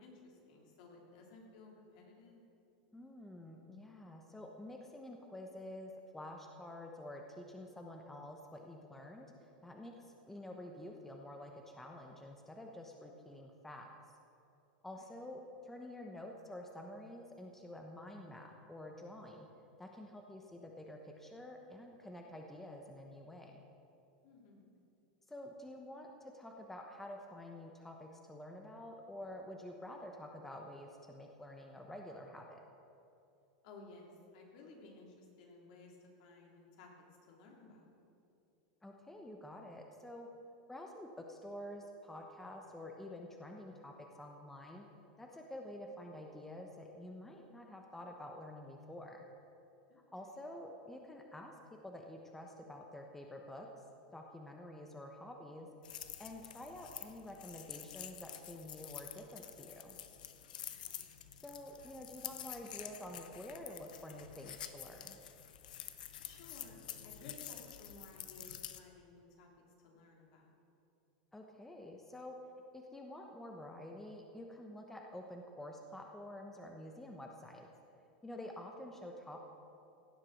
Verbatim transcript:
interesting so it doesn't feel repetitive? Hmm, yeah. So mixing in quizzes, flashcards, or teaching someone else what you've learned, that makes, you know, review feel more like a challenge instead of just repeating facts. Right. Also, turning your notes or summaries into a mind map or a drawing that can help you see the bigger picture and connect ideas in a new way. Hmm. So, do you want to talk about how to find new topics to learn about, or would you rather talk about ways to make learning a regular habit? Oh, yes. I'd really be interested in ways to find new topics to learn about. Okay, you got it. So, browsing bookstores, podcasts, or even trending topics online, that's a good way to find ideas that you might not have thought about learning before. Okay. Also, you can ask people that you trust about their favorite books, documentaries, or hobbies, and try out any recommendations that seem new or different to you. So, you know, do you want more ideas on where to look for new things to learn? Sure. I'd really like some more ideas for finding new topics to learn about. Okay, so if you want more variety, you can look at open course platforms or museum websites. You know, they often show top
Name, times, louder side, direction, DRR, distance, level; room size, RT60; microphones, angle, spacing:
voice 1, 0.0-2.4 14.9-15.1 24.2-24.7 33.6-36.9 37.3-37.9 49.9-50.5 60.8-61.1 66.2-69.5 69.8-70.5, left 3 dB, 60° left, 0 dB, 3.1 m, -57 dB
voice 2, 2.9-13.9 14.8-19.5 19.8-23.6 25.3-32.6 38.8-40.3 40.7-44.8 45.2-49.2 50.1-51.5 51.8-53.8 54.1-55.7 56.2-60.0 61.4-65.2 71.3-72.4 72.7-77.7 78.2-79.4, left 1 dB, 5° left, 2 dB, 1.0 m, -49 dB
sound 1, 55.8-68.8, left 10 dB, 85° left, 0.8 m, -49 dB
17.0 x 7.5 x 6.5 m, 2.7 s
supercardioid pair, 125°, 4 cm